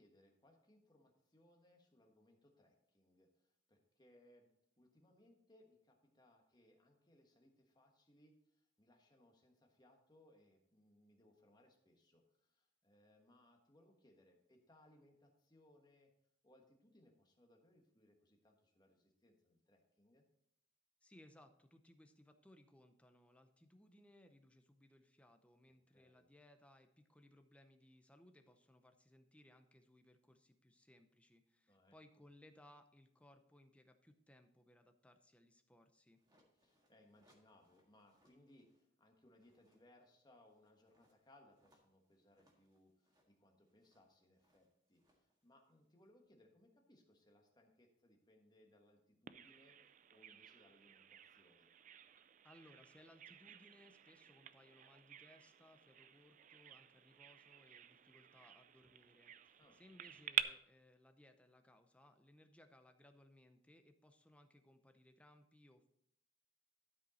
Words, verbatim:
chiedere qualche informazione sull'argomento trekking, perché ultimamente mi capita che anche le salite facili mi lasciano senza fiato e mm, mi devo fermare spesso. Eh, ma ti volevo chiedere, età, alimentazione o altitudine possono davvero influire così tanto sulla resistenza del trekking? Sì, esatto, tutti questi fattori contano. L'altitudine riduce subito il fiato, Ok, mentre la dieta e piccoli problemi di salute possono farsi sentire anche sui percorsi più semplici. ah, Poi ecco. con l'età il corpo impiega più tempo per adattarsi agli sforzi. Eh, immaginavo, ma quindi anche una dieta diversa o una giornata calda possono pesare più di quanto pensassi, in effetti. Ma mm, ti volevo chiedere, come capisco se la stanchezza dipende dall'altitudine o invece dall'alimentazione? Allora, se è l'altitudine, spesso compaiono mal di testa, fiato corto, anche a riposo e difficoltà a dormire. Se Ah, invece eh, la dieta è la causa, l'energia cala gradualmente e possono anche comparire crampi o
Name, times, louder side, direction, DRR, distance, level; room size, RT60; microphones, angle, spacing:
voice 1, 0.0-4.5 4.8-16.1 16.4-20.2 25.9-26.3 31.7-32.0 36.5-49.8 50.1-51.7 59.6-59.8, left 1 dB, 20° left, 3 dB, 1.3 m, -69 dB
voice 2, 21.0-36.2 52.4-65.9, left 1 dB, 5° left, 7 dB, 0.6 m, -65 dB
sound 1, 36.1-38.9 39.2-46.3, equal, 20° right, 1.7 m, -78 dB
Bird vocalization bird call bird song, 49.3-60.4, right 10 dB, 40° right, 0.3 m, -48 dB
12.5 x 5.3 x 4.2 m, 0.73 s
head